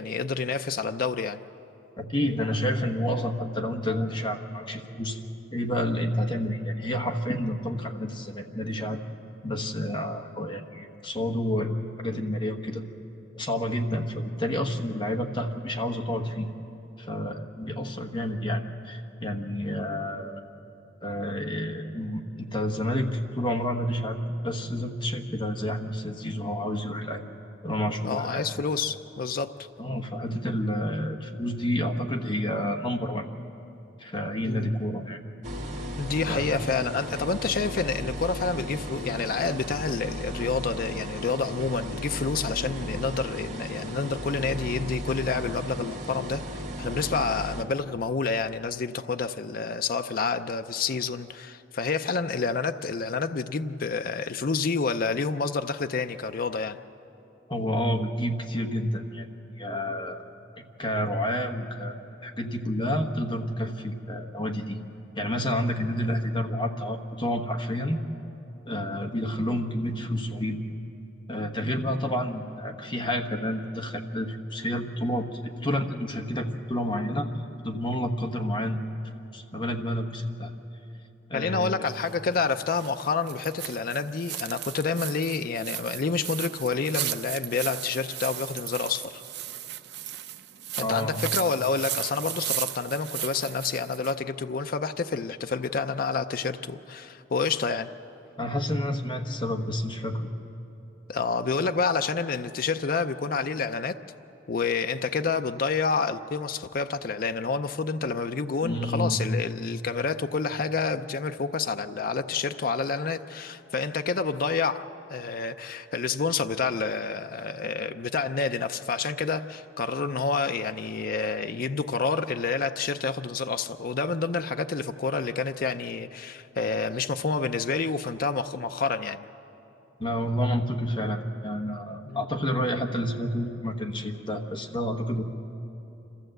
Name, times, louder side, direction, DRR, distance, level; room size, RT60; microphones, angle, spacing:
voice 1, 0.0-1.4 9.4-9.6 17.6-17.8 28.0-29.7 34.5-34.8 36.0-46.4 46.8-56.8 81.3-89.2 90.8-97.9 101.1-103.9 104.5-129.2 132.0-132.2, left 4 dB, 50° left, 9 dB, 0.5 m, -28 dB
voice 2, 2.0-5.2 5.5-9.0 9.4-12.9 13.3-16.5 17.0-20.4 21.0-27.3 27.6-28.5 29.8-33.3 34.0-35.2 36.3-36.4 57.5-59.3 59.6-60.2 60.6-64.8 65.2-68.0 68.7-70.6 71.3-77.3 77.6-78.9 79.3-80.5 81.3-81.9 90.8-91.2 98.4-100.3 108.6-109.2 130.0-135.2, equal, 25° left, 3 dB, 1.3 m, -29 dB
sound 1, 35.4-47.6, equal, 40° right, 1.7 m, -35 dB
sound 2, 81.9-94.2, right 12 dB, 65° right, 0.5 m, -36 dB
26.5 x 14.5 x 7.8 m, 2.9 s
head